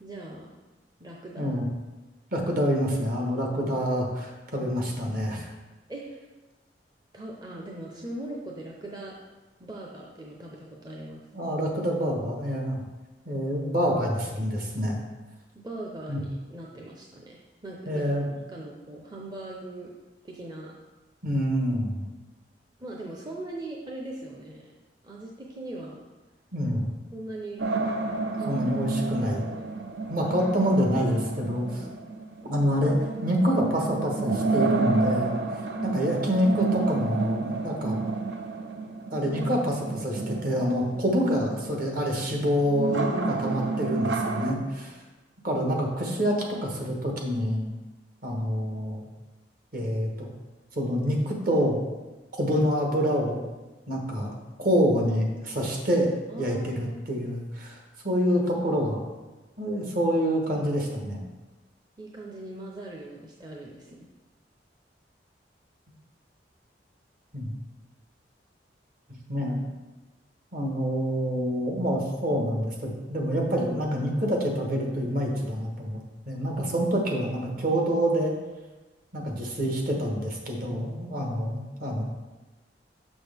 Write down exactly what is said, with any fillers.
じゃあ、ラクダ。うん。ラクダはいますね。あの、ラクダ食べましたね。え、た、あ、でも私もモロッコでラクダバーガーっていうの食べたことあります。あ、ラクダバーガー、えーえーバーガーにするんですね。バーガーにうん。なってましたね。なんか、なえんかのこう、ハンバーグ的な、ー、うん。まあでもそんなにあれですよね。味的にはうん。そんなに変わったそんなに美味もんじゃないしくない。ですよね。まあ、変わったもんではないですけど、あの、あれ、肉がパサパサしているんで、なんか焼肉とかも、なんか、あれ、肉がパサパサしてて、あの、コブが、それ、あれ、脂肪が溜まってるんですよね。だから、なんか、串焼きとかするときに、あの、えーと、その肉とコブの油を、なんか、交互に刺して焼いてるっていう、そういうところが、そういう感じでしたね。いい感じに混ざるようにしてあるんですね。うんね。あのーまあそうなんですけど、でもやっぱりなんか肉だけ食べるといまいちだなと思って、なんかその時はなんか共同でなんか自炊してたんですけど、あの、あの、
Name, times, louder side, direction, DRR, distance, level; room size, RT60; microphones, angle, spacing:
voice 1, 0.0-0.5 1.0-1.5 5.9-6.2 7.1-9.2 9.6-11.2 15.5-19.9 20.2-20.7 22.8-24.7 25.0-26.0 27.1-27.6 28.3-28.6 29.0-29.7 30.2-30.3 31.6-32.1 43.4-44.0 44.3-44.7 56.3-57.0 62.0-64.1, right 1 dB, 25° right, -2 dB, 0.6 m, -40 dB
voice 2, 2.3-5.4 11.3-12.8 13.2-15.0 16.1-16.2 17.9-18.2 21.2-22.0 26.5-26.9 28.5-29.4 30.1-31.7 32.4-33.0 33.2-35.4 35.8-38.0 39.1-44.9 45.4-47.7 48.2-49.0 49.7-50.3 50.7-51.8 52.3-53.4 53.9-54.3 54.6-57.8 58.0-59.1 59.6-61.2 67.3-67.5 69.3-69.6 70.5-76.0 76.3-78.3 79.1-82.0, equal, 55° right, 0 dB, 1.3 m, -27 dB
sound 1, 27.6-44.5, right 3 dB, 70° right, 0.6 m, -30 dB
6.3 x 6.2 x 3.5 m, 1.2 s
head